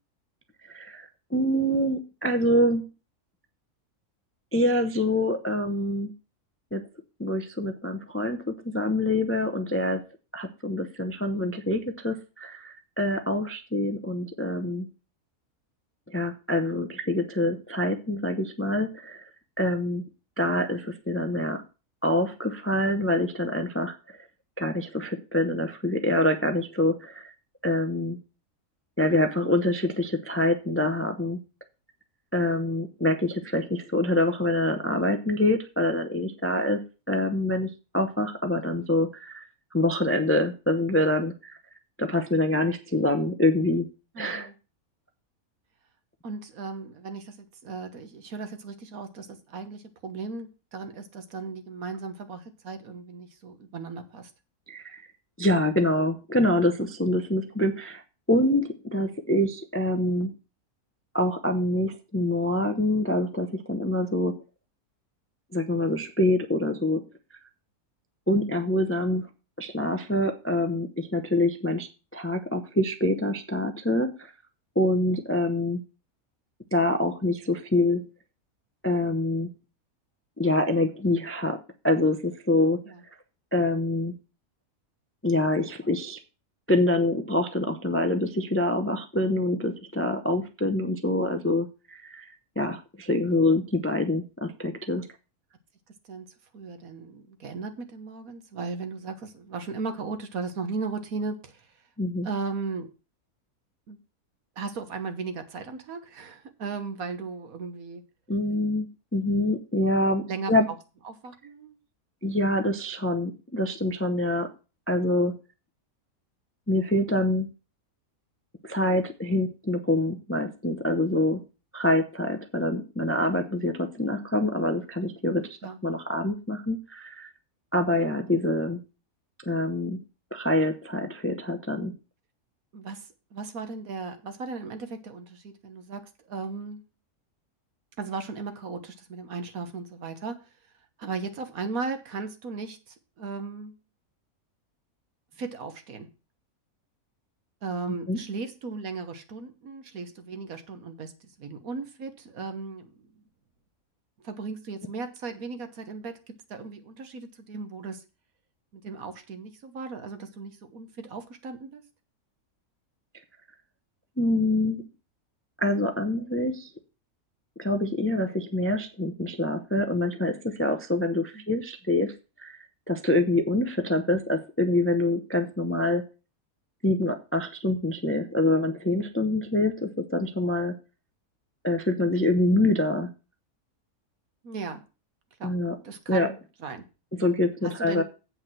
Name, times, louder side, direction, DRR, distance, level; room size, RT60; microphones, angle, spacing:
voice 1, 0.6-2.9 4.5-6.1 6.7-6.8 7.2-10.0 10.3-14.9 16.1-19.3 19.6-20.0 20.4-21.6 22.0-24.2 24.6-27.3 27.6-28.2 29.0-31.4 32.3-36.8 37.1-39.5 39.7-41.6 42.0-43.9 44.2-44.5 54.7-55.0 55.4-58.0 58.3-60.3 61.1-64.3 65.5-67.0 68.3-69.3 69.6-74.3 74.8-75.8 76.7-78.0 78.8-79.5 80.4-81.6 81.8-82.8 83.5-84.1 85.2-86.2 86.7-95.1 102.0-102.3 108.3-108.9 109.1-110.6 112.2-114.5 114.9-115.3 116.7-117.5 118.6-121.4 121.7-127.3 127.7-128.8 129.5-130.0 130.3-131.9 148.1-148.2 164.2-164.8 165.6-166.7 167.6-172.1 172.4-172.6 172.9-176.0 176.8-180.7 181.6-183.1 185.4-185.8 186.1-186.3 187.2-188.0, left 1 dB, 15° left, 7 dB, 0.4 m, -25 dB
voice 2, 44.1-44.5 46.2-54.3 82.9-83.0 96.1-96.3 96.5-101.7 102.2-102.9 103.9-104.0 104.6-108.0 110.3-110.5 111.0-111.8 125.4-125.8 132.7-136.8 138.0-140.5 141.0-143.7 145.4-146.1 147.6-151.1 151.4-153.2 154.2-158.0 158.7-161.9 171.3-171.5 184.4-184.8 185.4-185.5 185.8-186.9 187.6-188.0, right 4 dB, 70° right, 8 dB, 1.6 m, -36 dB
8.2 x 5.2 x 7.3 m, 0.32 s
omnidirectional pair, 1.6 m